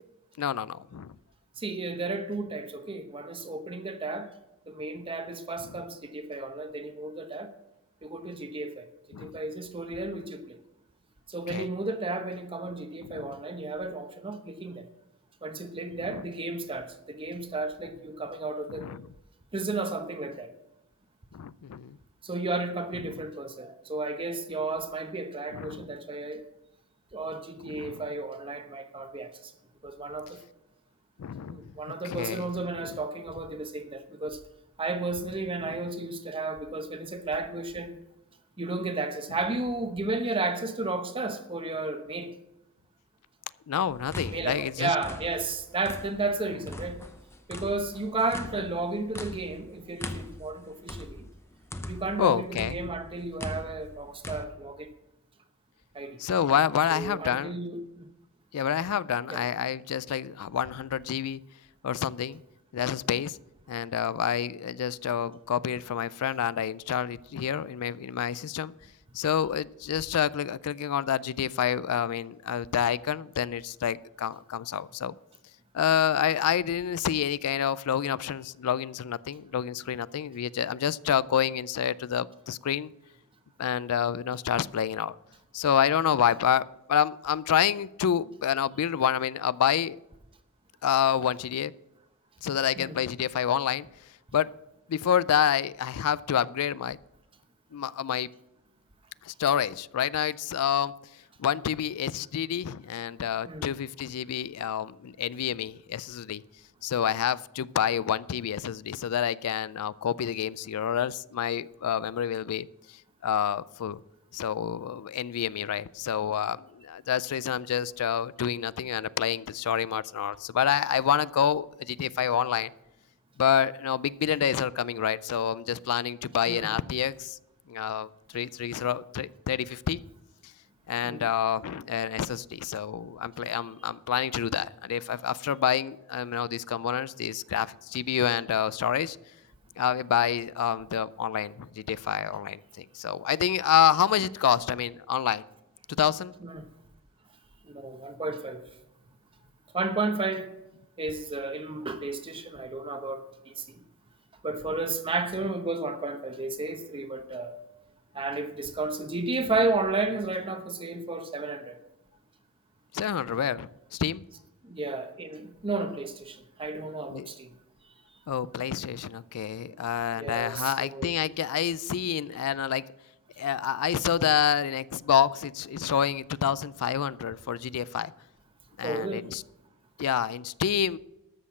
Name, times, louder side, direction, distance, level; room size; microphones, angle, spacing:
voice 1, 0.4-1.2 9.1-9.3 11.5-11.7 13.0-13.3 16.1-16.2 18.8-19.0 21.3-22.0 23.0-23.2 25.5-25.8 27.6-28.0 31.2-31.6 32.0-32.5 32.8-33.0 35.6-35.8 43.7-44.9 52.2-52.9 56.2-57.5 58.5-61.4 61.8-62.4 62.7-63.4 63.7-68.7 69.1-75.1 75.7-82.9 83.6-85.1 85.5-90.0 90.8-91.7 92.4-93.9 94.3-94.5 94.9-97.0 97.7-98.3 99.2-100.9 101.4-106.4 106.8-112.7 113.2-114.0 114.3-122.7 123.4-127.4 127.7-130.0 130.9-139.2 139.8-145.4 146.0-146.3 162.9-164.2 167.1-167.3 168.3-172.8 173.4-178.1 178.8-179.4 180.0-181.0, left 9 dB, 85° left, 0.4 m, -28 dB
voice 2, 1.6-4.3 4.7-7.5 8.0-8.9 9.2-10.6 11.3-14.9 15.4-18.9 19.5-20.5 22.2-26.4 27.1-29.5 29.8-30.4 31.5-34.4 34.8-37.9 38.6-42.3 44.3-47.0 47.5-51.3 51.9-54.9 55.9-56.2 56.9-58.1 59.3-59.4 92.8-92.9 103.5-103.7 126.5-126.7 131.0-131.2 146.4-146.7 147.6-148.6 149.7-150.5 151.0-153.8 154.4-157.6 158.1-161.8 164.6-167.5 170.2-171.1 178.8-179.3, right 3 dB, 25° right, 0.9 m, -33 dB
sound 1, 43.9-46.3 46.7-52.2 52.6-54.4, left 1 dB, 10° left, 0.7 m, -40 dB
13.0 x 6.5 x 7.2 m
head